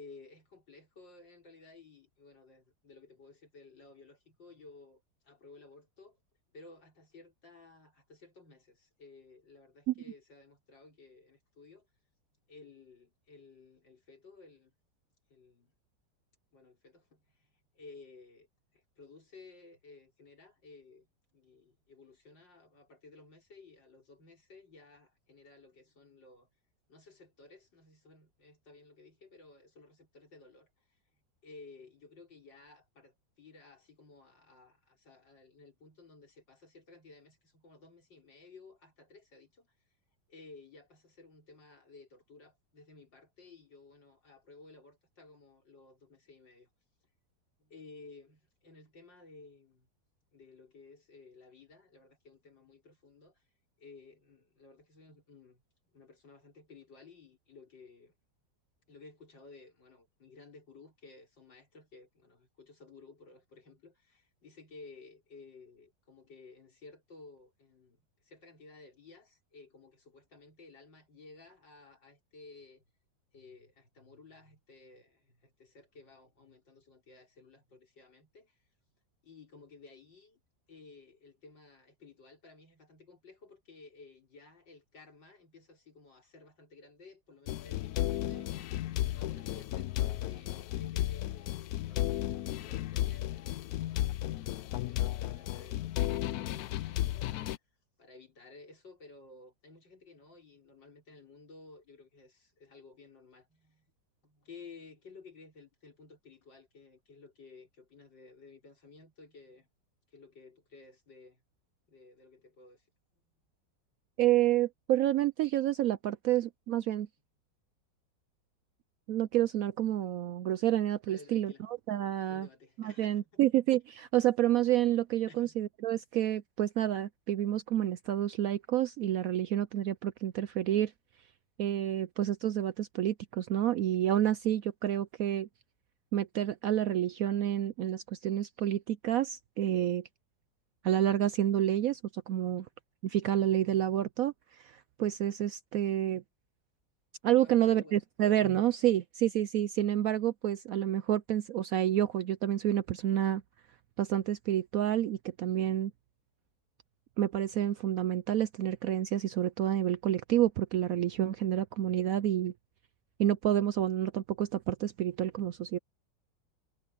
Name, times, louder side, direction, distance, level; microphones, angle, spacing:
voice 1, 0.0-6.2 6.5-11.9 12.5-14.7 15.3-15.7 16.5-17.5 17.7-18.5 18.7-21.1 21.3-26.5 26.9-30.7 31.4-39.7 40.3-46.7 47.6-49.9 50.3-53.4 53.8-55.6 55.9-58.1 58.9-72.8 73.3-78.6 79.2-80.4 80.7-97.6 98.0-103.8 104.2-109.7 110.1-111.4 111.9-112.8 113.1-113.2 121.1-121.6 122.3-123.4 125.3-125.6 142.4-142.7 147.4-148.0, left 3 dB, 90° left, 5.3 m, -55 dB
sound 1, 87.5-97.6, left 14 dB, 70° left, 1.0 m, -34 dB
voice 2, 114.2-117.1 119.1-122.5 122.8-130.9 131.6-135.5 136.1-140.0 140.8-142.6 143.0-144.3 144.6-146.2 147.2-153.4 154.0-155.9 157.2-162.5 163.2-165.8, right 12 dB, 75° right, 0.8 m, -29 dB
omnidirectional pair, 1.9 m